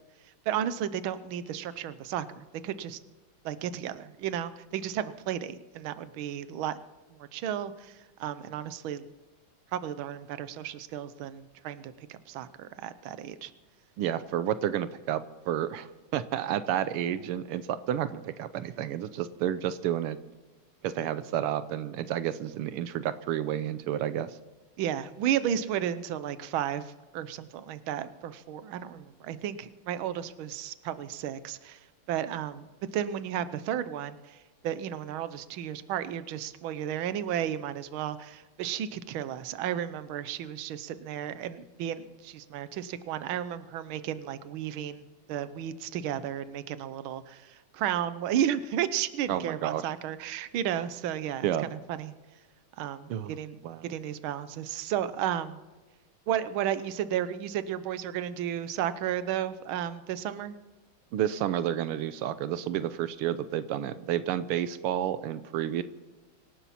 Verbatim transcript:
But honestly, they don't need the structure of the soccer. They could just like get together, you know? They just have a play date, and that would be a lot more chill, um, and honestly, probably learn better social skills than trying to pick up soccer at that age. Yeah, for what they're going to pick up for at that age, and it's not, they're not going to pick up anything. It's just they're just doing it because they have it set up, and it's I guess it's an introductory way into it, I guess. Yeah, we at least went into like five or something like that before. I don't remember. I think my oldest was probably six, but um, but then when you have the third one, that you know when they're all just two years apart, you're just well, you're there anyway. You might as well. But she could care less. I remember she was just sitting there and being. She's my artistic one. I remember her making like weaving the weeds together and making a little crown. Well, you know, she didn't oh care about soccer. You know, so yeah, it's yeah. kind of funny. Um, oh, getting wow. getting these balances. So, um, what what I, you said there? You said your boys were going to do soccer though um, this summer. This summer they're going to do soccer. This will be the first year that they've done it. They've done baseball and previous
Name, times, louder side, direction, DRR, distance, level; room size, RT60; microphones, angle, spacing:
voice 1, 0.2-3.0 3.4-6.8 7.1-9.1 9.7-13.5 24.8-52.1 52.8-53.6 53.8-55.6 56.3-60.6, right 10 dB, 70° right, 13 dB, 1.6 m, -33 dB
voice 2, 14.0-20.2 20.8-24.4 49.3-49.8 51.4-51.7 53.1-53.3 53.6-53.9 61.1-65.8, right 11 dB, 90° right, 13 dB, 1.6 m, -30 dB
25.5 x 11.5 x 4.2 m, 1.2 s
omnidirectional pair, 2.4 m